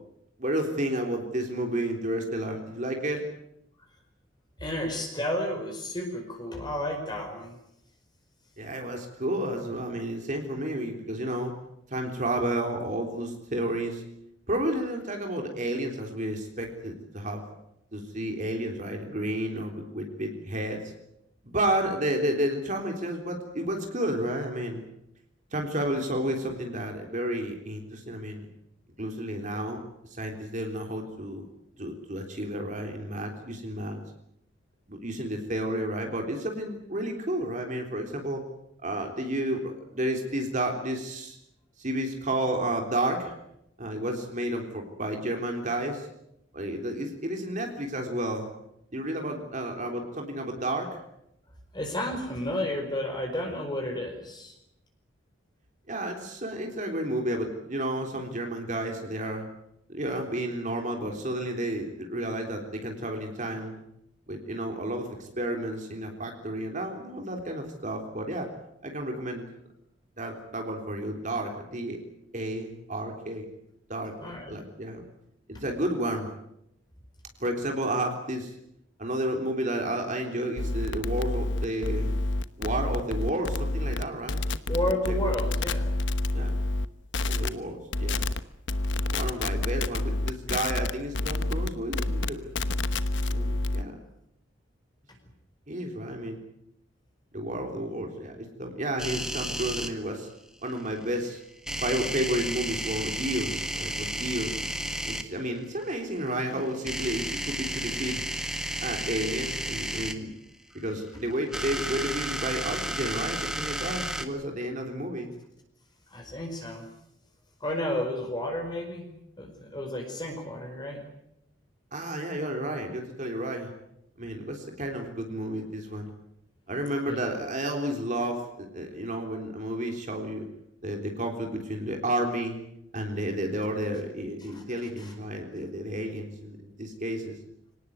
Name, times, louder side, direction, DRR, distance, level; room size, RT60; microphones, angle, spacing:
voice 1, 0.4-3.2 8.6-11.5 11.9-14.0 14.5-17.4 17.9-20.9 21.4-24.8 25.5-28.5 29.0-29.8 30.1-31.5 31.8-34.0 34.9-38.4 38.8-41.4 41.8-43.3 43.8-46.1 46.5-48.5 48.9-50.9 55.9-59.4 59.9-63.8 64.3-68.5 68.8-69.5 70.2-72.0 72.3-73.5 73.9-75.0 75.5-76.3 77.4-78.5 79.0-82.1 82.6-84.4 84.7-85.0 86.3-86.5 87.3-88.2 89.1-92.5 93.3-93.9 95.7-96.4 97.3-100.3 100.6-101.4 101.8-104.6 105.1-108.3 108.8-110.3 110.7-115.3 121.9-123.7 124.2-126.1 126.7-130.5 130.8-132.6 132.9-137.4, right 1 dB, 40° right, 3 dB, 3.6 m, -31 dB
voice 2, 4.6-7.5 51.7-54.5 74.2-74.5 77.9-78.0 84.7-85.9 116.1-116.8 117.6-119.1 119.4-121.0 127.1-127.2 134.5-134.6 135.0-135.1, left 1 dB, 20° left, 3 dB, 5.0 m, -32 dB
sound 1, 80.6-86.9 87.1-87.5 87.9-88.4 88.7-93.8, left 2 dB, 70° left, 1.2 m, -28 dB
sound 2, 99.0-99.9 101.6-105.2 106.8-110.1 111.3-114.3, right 1 dB, 5° right, 1.7 m, -32 dB
25.0 x 19.0 x 9.5 m, 0.80 s
head